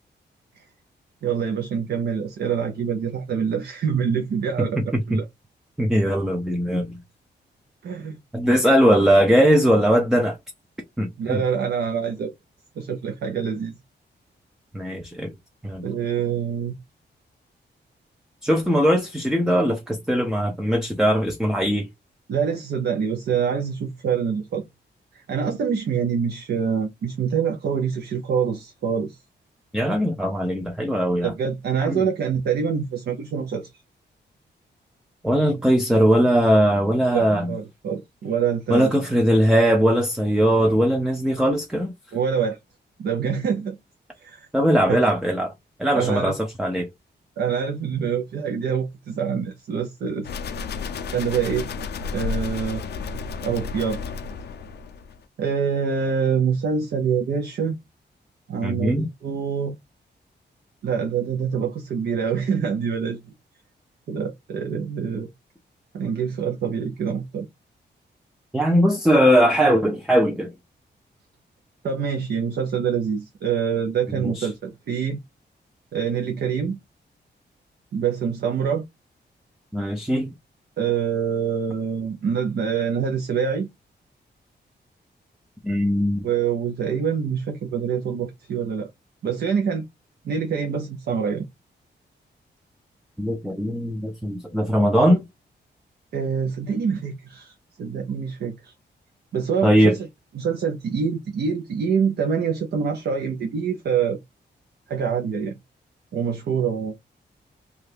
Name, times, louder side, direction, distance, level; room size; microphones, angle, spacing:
voice 1, 1.2-4.8 5.1-5.2 7.8-8.2 11.2-12.3 12.8-13.8 15.8-16.7 22.3-24.6 25.1-29.2 31.2-33.7 37.1-38.9 42.1-42.6 43.0-43.8 44.2-44.5 44.9-45.1 45.9-46.4 47.4-50.3 51.1-51.7 52.1-52.8 53.4-54.0 55.4-57.8 58.5-59.8 60.8-63.2 64.1-65.3 65.9-67.5 71.8-75.2 75.9-76.8 77.9-78.8 80.8-83.7 86.2-88.9 89.2-89.9 90.2-91.5 96.1-98.7 99.3-100.1 100.3-104.2 104.9-105.6 106.1-106.9, right 6 dB, 65° right, 0.5 m, -25 dB
voice 2, 5.8-7.0 8.3-10.4 11.0-11.4 14.7-15.3 15.6-15.8 18.4-21.9 29.7-31.3 31.8-32.0 35.2-37.5 38.7-41.9 44.5-45.5 45.8-46.9 58.6-59.1 68.5-70.5 74.2-74.5 79.7-80.3 85.6-86.3 93.2-95.2 99.6-100.0, equal, ahead, 0.4 m, -20 dB
sound 1, 50.2-55.2, left 5 dB, 65° left, 0.4 m, -32 dB
2.7 x 2.3 x 3.2 m
wide cardioid pair, 175°, 19 cm